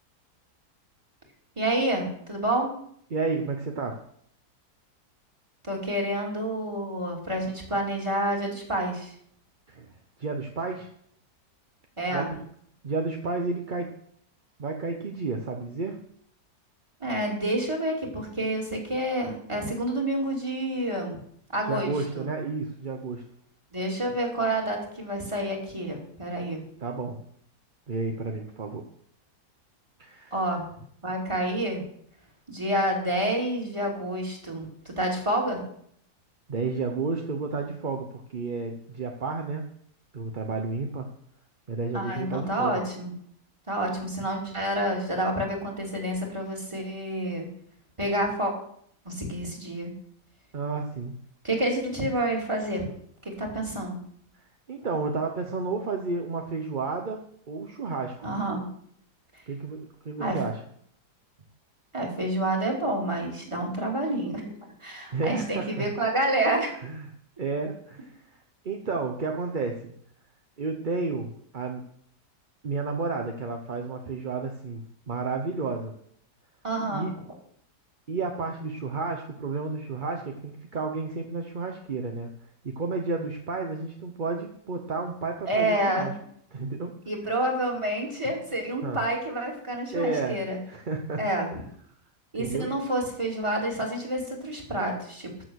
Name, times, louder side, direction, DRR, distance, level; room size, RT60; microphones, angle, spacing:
voice 1, 1.6-2.7 5.6-9.1 12.0-12.3 17.0-21.2 21.5-21.9 22.1-22.3 23.7-26.6 30.3-30.7 31.0-31.8 32.5-35.6 41.9-43.1 43.7-47.5 48.0-48.5 49.0-49.9 51.4-52.9 53.2-54.0 58.2-58.7 59.3-59.4 60.2-60.4 61.9-64.5 64.8-66.7 76.6-77.2 85.5-86.1 87.1-90.6 91.2-91.5 92.3-95.4, right 1 dB, 15° right, 0 dB, 2.8 m, -28 dB
voice 2, 3.1-4.0 9.7-9.9 10.2-10.9 12.1-12.4 12.8-13.9 14.6-16.0 21.7-23.2 26.8-27.2 27.9-28.8 30.0-30.3 36.5-39.6 40.1-41.1 41.7-42.8 50.5-51.2 54.3-57.2 57.5-58.2 59.5-60.6 65.1-65.9 66.8-67.1 67.4-68.4 68.6-69.9 70.6-71.8 72.6-75.9 76.9-77.1 78.1-82.3 82.6-86.1 86.5-86.9 88.2-88.3 88.8-89.0 89.9-90.4 90.7-91.2 92.4-92.7, right 4 dB, 35° right, 3 dB, 0.9 m, -31 dB
14.0 x 6.9 x 6.4 m, 0.66 s
omnidirectional pair, 1.7 m